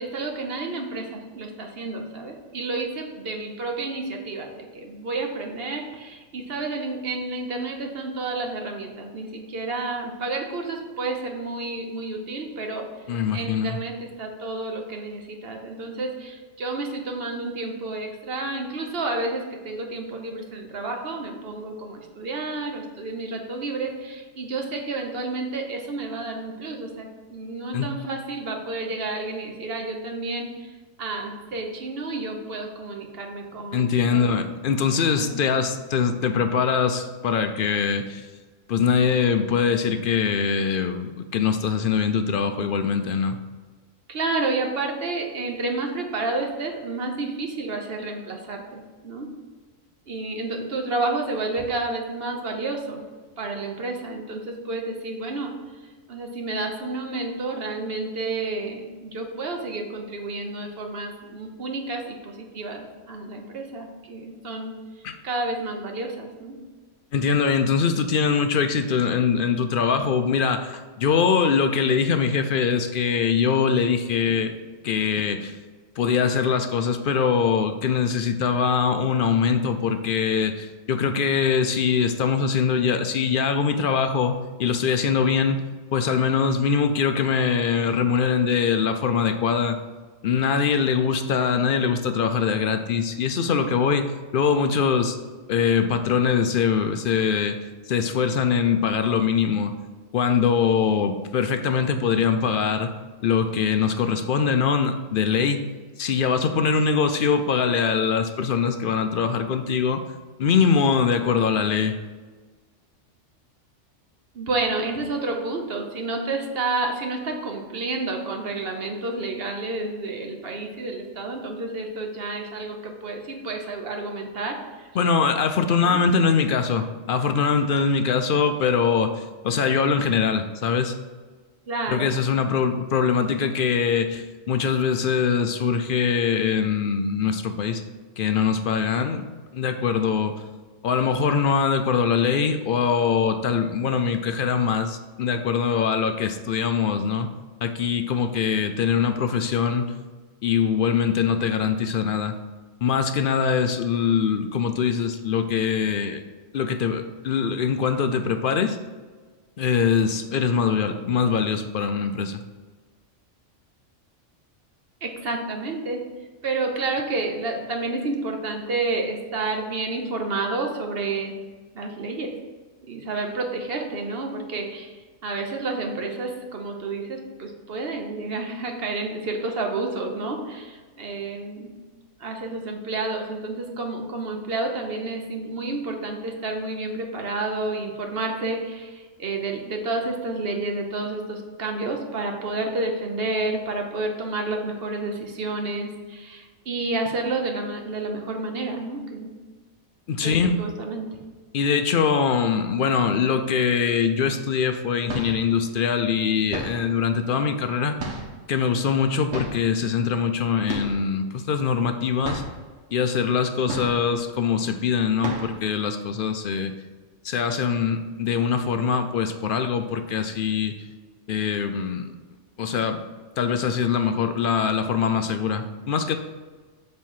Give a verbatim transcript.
es algo que nadie en la empresa lo está haciendo, ¿sabes? Y lo hice de mi propia iniciativa, de que voy a aprender. Y sabes, en, en la internet están todas las herramientas, ni siquiera pagar cursos puede ser muy, muy útil, pero en internet está todo lo que necesitas. Entonces yo me estoy tomando un tiempo extra, incluso a veces que tengo tiempo libres en el trabajo, me pongo como a estudiar o estudio en mis ratos libres, y yo sé que eventualmente eso me va a dar un plus. O sea, no es tan fácil, va a poder llegar alguien y decir, ah, yo también Ah, sé chino y yo puedo comunicarme con... Entiendo. Entonces te, has, te, te preparas para que pues nadie pueda decir que, que no estás haciendo bien tu trabajo igualmente, ¿no? Claro, y aparte, entre más preparado estés, más difícil va a ser reemplazarte, ¿no? Y tu trabajo se vuelve cada vez más valioso para la empresa. Entonces puedes decir, bueno, o sea, si me das un aumento, realmente yo puedo seguir contribuyendo de formas únicas y positivas a la empresa, que son cada vez más valiosas, ¿no? Entiendo, y entonces tú tienes mucho éxito en, en tu trabajo. Mira, yo lo que le dije a mi jefe es que yo le dije que podía hacer las cosas, pero que necesitaba un aumento, porque yo creo que si estamos haciendo ya, si ya hago mi trabajo y lo estoy haciendo bien, pues al menos mínimo quiero que me remuneren de la forma adecuada. Nadie le gusta, nadie le gusta trabajar de gratis, y eso es a lo que voy. Luego muchos eh, patrones se, se, se esfuerzan en pagar lo mínimo, cuando perfectamente podrían pagar lo que nos corresponde, ¿no? De ley. Si ya vas a poner un negocio, págale a las personas que van a trabajar contigo, mínimo de acuerdo a la ley. Bueno, ese es otro punto. Si no te está, si no está cumpliendo con reglamentos legales del país y del estado, entonces esto ya es algo que puedes, sí puedes argumentar. Bueno, afortunadamente no es mi caso. Afortunadamente no es mi caso, pero, o sea, yo hablo en general, ¿sabes? Claro. Creo que esa es una pro- problemática que muchas veces surge en nuestro país, que no nos pagan de acuerdo, o a lo mejor no de acuerdo a la ley, o, o tal, bueno, mi queja era más de acuerdo a lo que estudiamos, ¿no? Aquí como que tener una profesión igualmente no te garantiza nada. Más que nada es, como tú dices, lo que, lo que te, en cuanto te prepares, es, eres más, más valioso para una empresa. Exactamente, pero claro que la, también es importante estar bien informado sobre las leyes y saber protegerte, ¿no? Porque a veces las empresas, como tú dices, pues pueden llegar a caer en ciertos abusos, ¿no? Eh, hacia sus empleados. Entonces, como, como empleado también es muy importante estar muy bien preparado e informarse Eh, de, de todas estas leyes, de todos estos cambios, para poderte defender, para poder tomar las mejores decisiones y hacerlo de la, de la mejor manera, ¿no? Que, sí. Justamente. Y de hecho, bueno, lo que yo estudié fue ingeniería industrial y eh, durante toda mi carrera, que me gustó mucho porque se centra mucho en pues, las normativas y hacer las cosas como se piden, ¿no? Porque las cosas se... Eh, se hacen de una forma pues por algo, porque así eh, o sea, tal vez así es la mejor, la, la forma más segura, más que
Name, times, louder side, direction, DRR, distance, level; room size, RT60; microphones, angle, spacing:
voice 1, 0.0-12.9 13.3-34.3 34.9-35.6 44.1-49.3 50.1-53.0 53.4-55.5 56.1-64.7 65.2-66.6 114.3-124.9 125.8-126.0 131.7-132.1 165.0-166.0 166.4-171.4 171.7-172.3 172.9-181.7 182.2-199.3 200.2-200.3 200.6-201.2, right 3 dB, 55° right, 3 dB, 1.1 m, -30 dB
voice 2, 13.1-13.8 27.7-27.9 33.7-38.2 38.7-43.4 65.0-65.2 67.1-74.5 74.8-75.6 76.0-85.6 85.9-89.8 90.2-95.2 95.5-97.6 97.9-99.7 100.1-102.9 103.2-105.6 106.0-110.0 110.4-111.9 125.0-131.0 131.9-137.8 138.2-139.2 139.5-140.4 140.8-147.3 147.6-149.9 150.4-152.4 152.8-156.2 156.5-158.8 159.6-162.4 200.1-200.6 201.5-208.0 208.5-212.4 212.9-216.7 217.2-220.8 221.3-222.1 222.6-223.0 223.4-226.2, left 6 dB, 60° left, 8 dB, 0.5 m, -23 dB
sound 1, 205.1-205.5 206.5-206.9 208.0-208.5 209.3-209.7 210.7-211.1 211.4-211.5 211.9-212.0 212.2-212.6 213.7-214.2 214.6-214.8 215.2-215.6, right 1 dB, 80° right, 1.5 m, -32 dB
7.4 x 3.2 x 5.6 m, 1.4 s
omnidirectional pair, 1.3 m